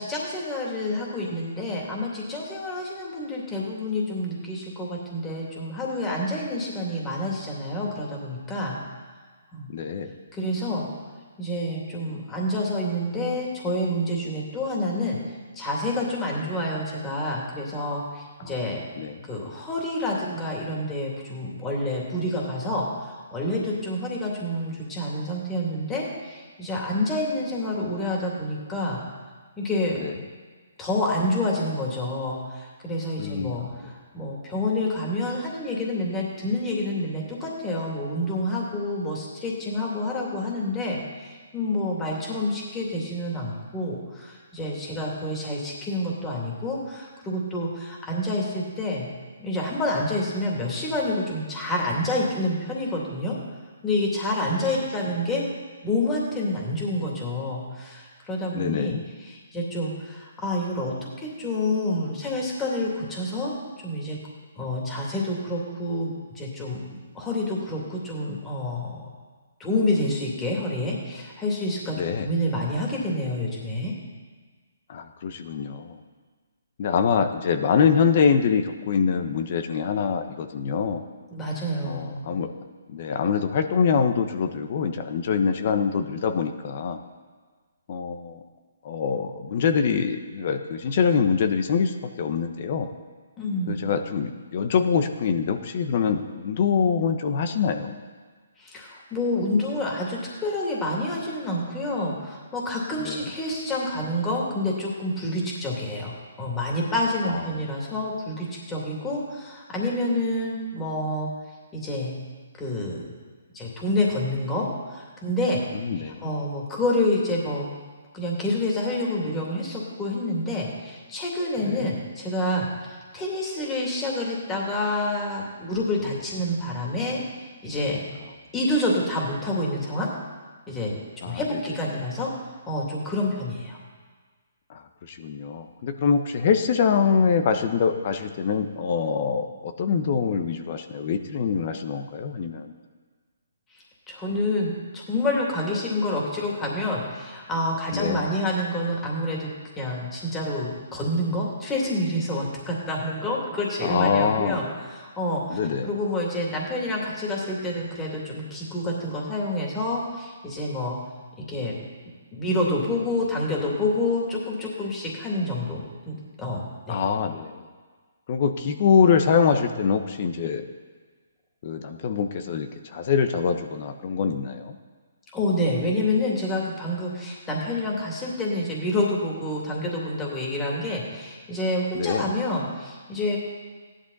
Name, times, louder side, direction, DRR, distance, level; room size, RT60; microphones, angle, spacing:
voice 1, 0.0-8.8 9.5-9.7 10.3-10.8 11.4-15.2 15.6-18.8 19.3-29.0 29.6-30.0 30.8-49.1 49.4-53.4 53.8-55.5 55.8-63.5 63.8-64.2 64.6-69.1 69.6-73.9 81.3-82.2 93.4-93.8 98.6-111.3 111.7-112.1 112.6-113.0 113.5-115.6 116.2-117.7 118.1-127.2 127.6-128.0 128.5-130.1 130.7-131.0 131.2-132.3 132.7-133.8 144.1-149.5 149.8-161.0 161.5-161.7 162.3-167.0 175.3-183.4, left 1 dB, 15° left, -2 dB, 2.7 m, -28 dB
voice 2, 9.7-10.1 18.4-18.5 19.0-19.2 30.0-30.1 33.2-33.7 58.5-59.0 72.0-72.3 74.9-76.0 76.8-81.0 81.8-82.5 82.9-87.0 87.9-88.4 88.8-92.9 93.7-97.9 103.0-103.2 107.3-107.4 115.7-116.3 121.6-121.9 131.2-131.4 135.1-142.7 147.9-148.2 153.8-154.6 155.5-155.9 166.9-167.6 168.3-170.6 171.6-174.7 181.9-182.3, left 6 dB, 45° left, 7 dB, 1.0 m, -24 dB
16.0 x 11.0 x 4.2 m, 1.5 s
hypercardioid pair, 150°, 0 cm